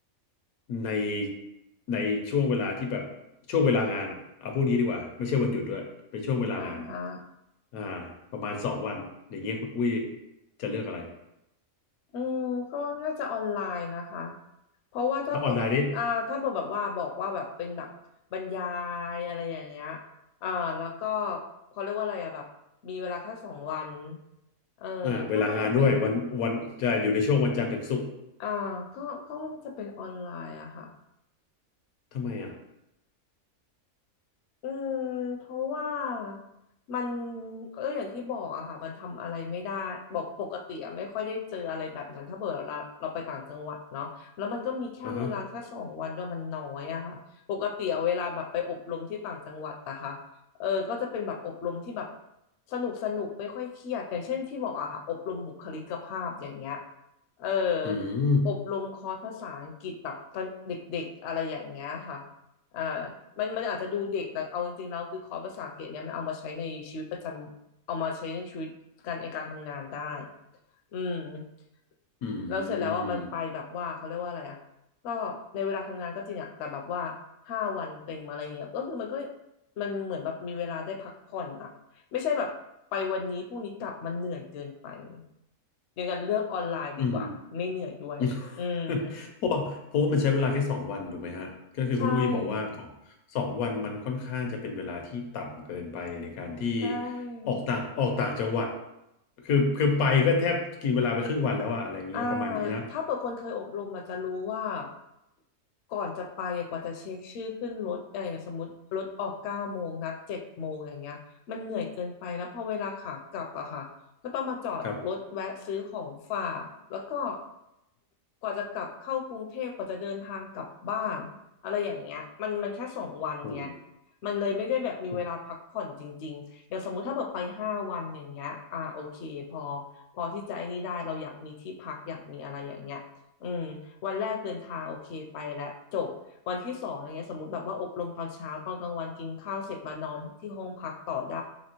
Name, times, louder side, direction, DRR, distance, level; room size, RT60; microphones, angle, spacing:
voice 1, 0.7-1.3 1.9-3.1 3.5-5.8 6.1-6.8 7.7-10.1 10.6-11.1 15.4-15.9 25.0-28.0 32.1-32.5 45.0-45.3 57.8-58.5 72.2-73.3 87.0-87.3 88.2-88.5 88.9-92.9 93.3-97.0 97.5-98.7 99.4-102.8 114.8-114.9 123.4-123.7, left 4 dB, 85° left, 3 dB, 1.1 m, -28 dB
voice 2, 6.5-7.2 12.1-14.3 14.9-15.6 15.9-17.9 18.3-20.0 20.4-21.4 21.7-22.5 22.8-24.2 24.8-26.1 28.4-30.9 34.6-36.4 36.9-47.2 47.5-50.2 50.6-52.1 52.7-56.8 57.4-58.0 58.4-62.2 62.7-67.5 67.9-68.7 69.0-70.3 70.9-71.4 72.5-74.6 75.0-77.2 77.4-79.3 79.8-81.7 82.1-82.5 82.9-85.2 86.0-88.3 88.6-89.1 92.0-92.7 96.8-97.7 102.1-104.9 105.9-111.2 111.5-113.9 114.2-117.4 118.4-123.7 124.2-133.0 133.4-136.1 136.5-141.4, left 6 dB, 65° left, 3 dB, 0.7 m, -33 dB
4.1 x 3.0 x 2.9 m, 0.85 s
omnidirectional pair, 1.5 m